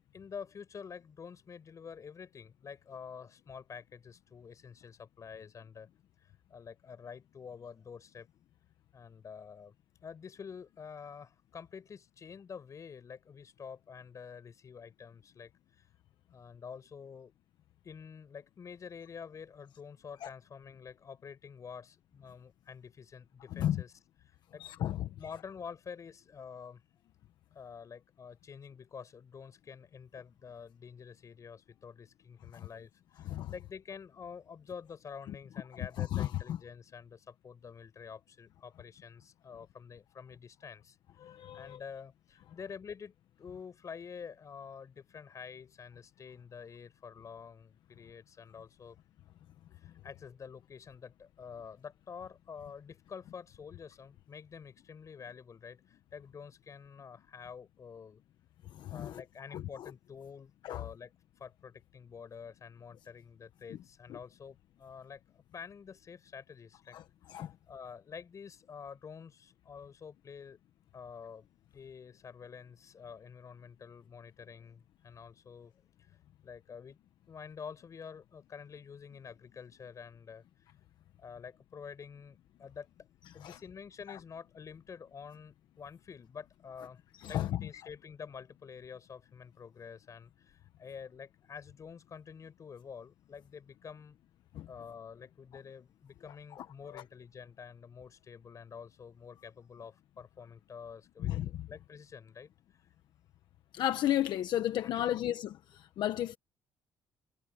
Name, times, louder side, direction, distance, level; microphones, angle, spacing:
voice 1, 0.1-5.9 6.2-8.3 8.9-9.7 10.0-15.9 16.3-17.3 17.8-23.9 24.5-24.6 25.2-26.8 27.5-41.0 41.2-49.0 49.8-58.2 58.9-61.1 61.4-67.0 67.2-70.6 70.9-71.5 71.7-75.7 76.0-76.2 76.4-77.0 77.3-80.4 81.2-82.9 83.3-87.0 87.3-94.2 94.7-102.5 104.8-105.2, left 6 dB, 45° left, 8.0 m, -48 dB
voice 2, 23.5-23.8 24.6-25.1 32.5-32.7 33.3-33.5 36.0-36.6 41.2-41.8 58.7-59.2 59.5-59.6 60.6-60.8 66.9-67.0 67.3-67.5 83.4-83.5 87.2-87.7 94.5-94.7 96.9-97.0 101.2-101.5 103.7-106.4, left 12 dB, 75° left, 1.1 m, -33 dB
cardioid pair, 95°, 8 cm